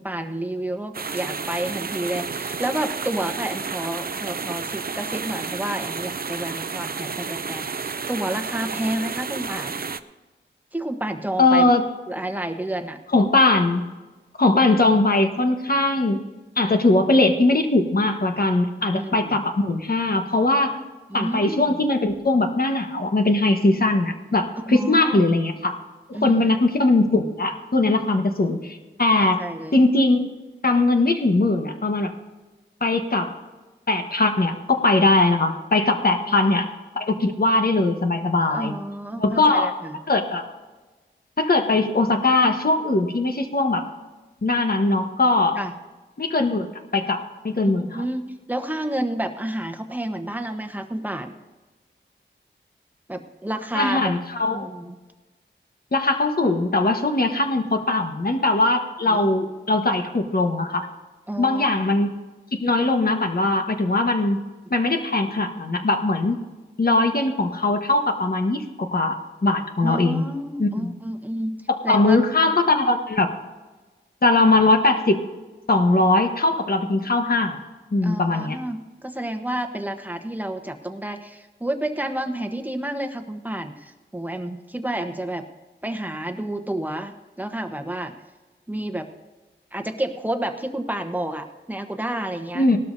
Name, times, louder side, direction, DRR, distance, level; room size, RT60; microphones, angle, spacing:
voice 1, 0.0-9.8 10.7-11.7 12.1-13.0 18.9-19.4 21.1-21.8 24.6-25.3 26.1-26.5 29.2-29.8 36.4-36.6 38.5-40.0 45.5-45.7 47.9-51.3 53.1-54.1 54.5-55.0 59.1-59.3 61.3-61.7 69.8-71.6 71.8-72.2 78.0-85.4 85.8-88.2 88.7-89.1 89.7-92.7, right 1 dB, 10° right, 5 dB, 1.1 m, -30 dB
sound 1, 0.9-10.0, right 5 dB, 50° right, 0.5 m, -31 dB
voice 2, 11.4-11.8 13.1-13.8 14.4-16.2 16.6-20.8 21.1-25.8 26.1-29.4 29.7-30.3 30.6-32.1 32.8-33.3 33.9-36.7 36.9-38.7 39.2-39.7 40.1-40.5 41.4-43.9 44.4-45.6 46.2-48.0 53.7-54.7 55.9-60.9 61.4-62.1 62.5-64.4 64.7-66.4 66.8-70.2 70.6-70.9 71.9-73.3 74.2-75.2 75.7-77.6 77.9-78.6 92.5-92.8, left 2 dB, 50° left, 5 dB, 1.3 m, -20 dB
18.5 x 12.5 x 2.7 m, 1.2 s
wide cardioid pair, 70°, 20 cm